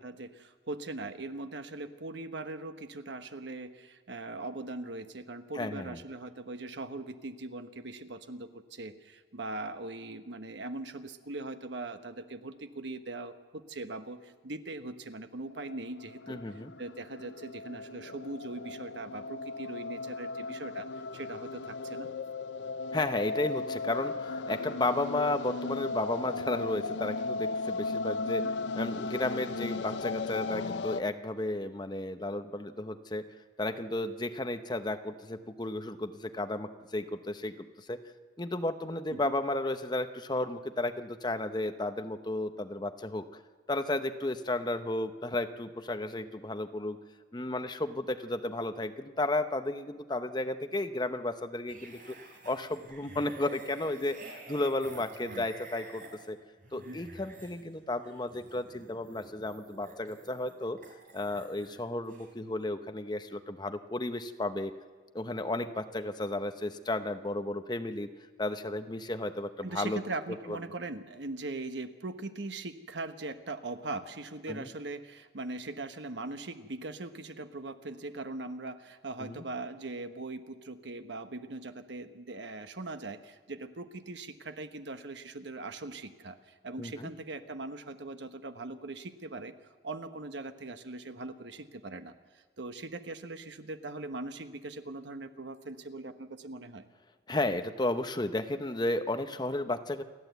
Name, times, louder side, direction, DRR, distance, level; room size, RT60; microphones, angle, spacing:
voice 1, 0.0-16.4 16.8-20.9 21.1-22.1 28.2-28.5 39.1-39.3 55.2-55.5 56.7-57.0 69.6-89.5 89.8-92.1 92.6-96.8, right 2 dB, 75° right, 8 dB, 1.1 m, -40 dB
voice 2, 5.5-6.0 16.3-16.7 22.9-28.5 28.7-33.2 33.6-38.0 38.4-43.2 43.7-47.0 47.3-52.2 52.5-56.4 56.7-60.8 61.1-64.7 65.1-68.1 68.4-70.0 70.5-70.6 74.5-74.7 79.2-79.4 86.8-87.1 97.3-100.0, left 2 dB, 25° left, 8 dB, 0.8 m, -33 dB
sound 1, 15.5-31.0, left 3 dB, 75° left, 0.5 m, -36 dB
sound 2, 51.7-61.8 62.1-62.3, right 2 dB, 50° right, 4.1 m, -50 dB
28.5 x 11.5 x 8.1 m, 1.5 s
head